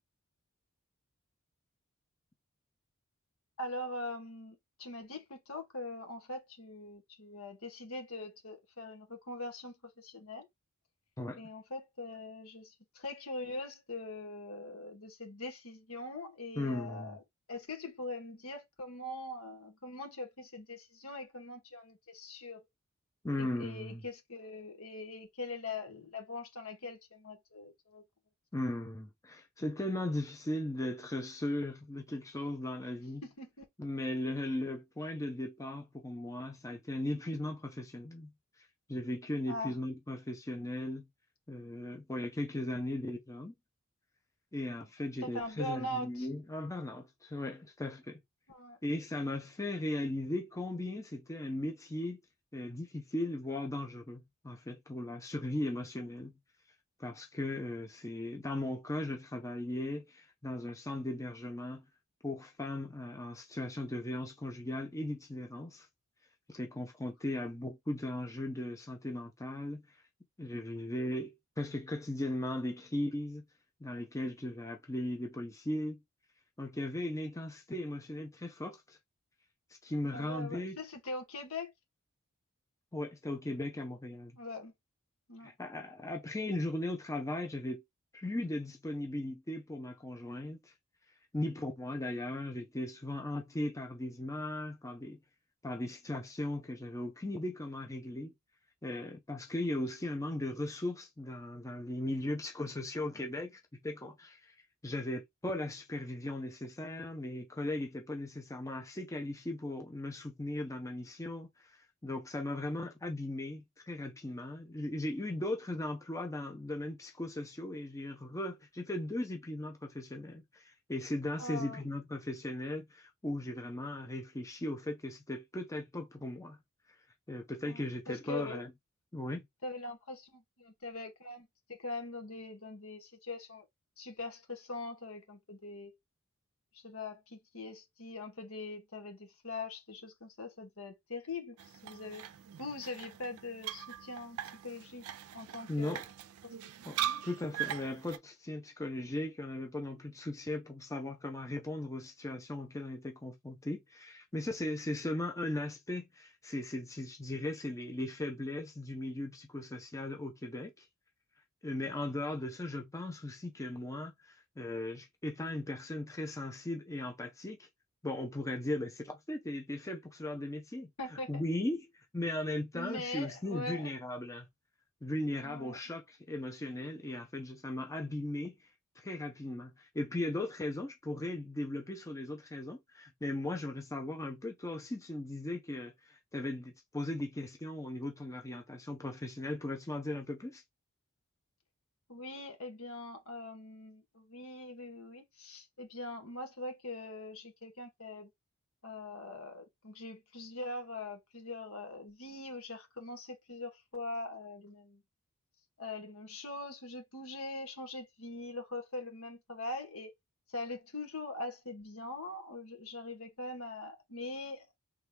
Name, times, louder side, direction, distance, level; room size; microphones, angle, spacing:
voice 1, 3.6-10.5 11.3-17.2 17.5-22.6 23.4-28.0 33.4-33.6 39.5-39.7 45.3-46.3 48.5-48.8 80.1-81.7 84.4-84.7 85.3-85.5 121.4-121.8 127.6-128.6 129.6-133.6 134.0-135.9 136.8-142.3 142.6-144.4 144.6-145.0 145.3-146.0 146.6-146.7 171.0-171.4 172.7-173.9 175.4-175.8 192.1-198.3 198.8-205.0 205.8-210.1 210.5-214.6, left 2 dB, 75° left, 1.5 m, -42 dB
voice 2, 16.6-17.2 23.2-24.0 28.5-33.2 33.8-38.3 38.9-41.0 41.5-43.5 44.5-48.2 48.8-52.2 52.5-56.3 57.0-61.8 62.2-65.9 66.5-69.8 70.4-73.4 73.8-76.0 76.6-79.0 79.8-80.8 82.9-84.3 85.4-87.8 88.1-90.7 91.3-95.2 95.6-98.3 98.8-104.5 104.8-126.6 127.3-128.7 129.1-129.4 145.7-146.1 146.8-160.9 161.6-167.7 168.0-170.9 171.3-171.9 172.1-174.5 175.0-178.5 179.0-190.6, left 1 dB, 15° left, 0.7 m, -38 dB
sound 1, 141.6-148.2, right 11 dB, 90° right, 0.4 m, -41 dB
3.4 x 3.0 x 3.4 m
head